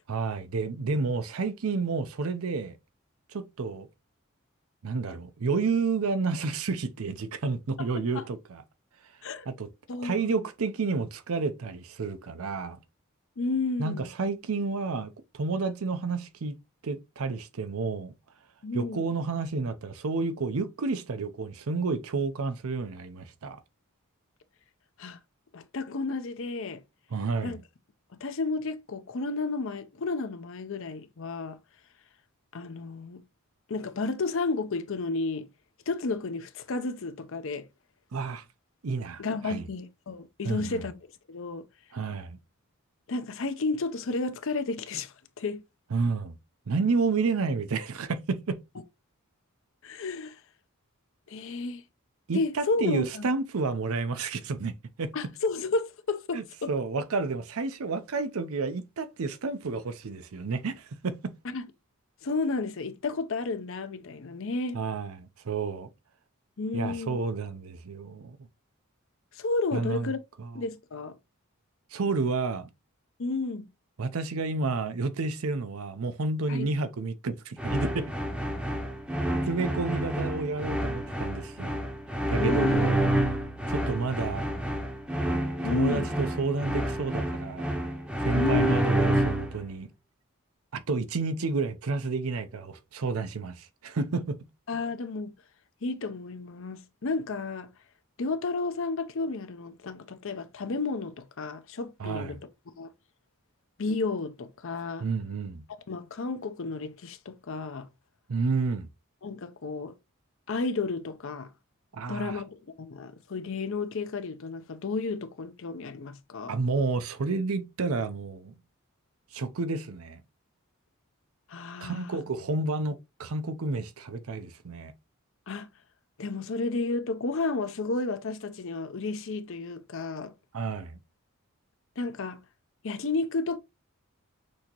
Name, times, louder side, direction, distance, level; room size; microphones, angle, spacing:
voice 1, 0.1-2.8 3.3-3.9 4.8-8.6 9.5-9.7 10.0-12.8 13.8-16.5 16.8-18.1 18.7-23.6 27.1-27.6 38.1-38.4 38.8-39.7 40.4-40.8 41.9-42.4 45.9-46.4 46.7-48.6 52.3-55.1 56.3-61.3 64.7-65.9 66.7-68.4 69.7-70.1 70.4-70.6 71.9-72.7 74.0-78.1 79.4-81.8 82.3-83.1 83.7-84.5 85.7-87.6 88.2-89.9 90.7-94.4 102.0-102.4 105.0-105.6 108.3-108.9 111.9-112.4 116.5-118.6 119.3-120.2 121.8-124.9 130.5-131.0, right 4 dB, 75° right, 0.6 m, -30 dB
voice 2, 9.9-10.4 13.4-14.1 18.6-19.1 25.0-25.2 25.5-26.8 27.4-27.6 28.2-31.6 32.5-33.2 33.7-35.5 35.9-37.6 39.2-40.9 41.3-41.7 43.1-45.6 49.8-50.4 51.3-51.8 52.3-53.3 55.1-56.7 61.4-61.7 62.2-64.8 66.6-67.2 69.4-70.2 70.5-71.1 73.2-73.7 76.5-76.7 82.4-82.9 85.6-86.1 88.3-88.7 94.7-95.3 95.8-97.7 98.2-102.4 102.8-102.9 103.8-105.1 105.9-107.9 109.2-109.9 110.5-111.5 112.1-116.5 121.5-122.2 125.5-125.7 126.2-130.3 132.0-132.4 132.8-133.6, left 3 dB, 60° left, 0.6 m, -32 dB
sound 1, 77.6-89.6, right 1 dB, 5° right, 0.7 m, -28 dB
6.2 x 2.8 x 2.9 m
head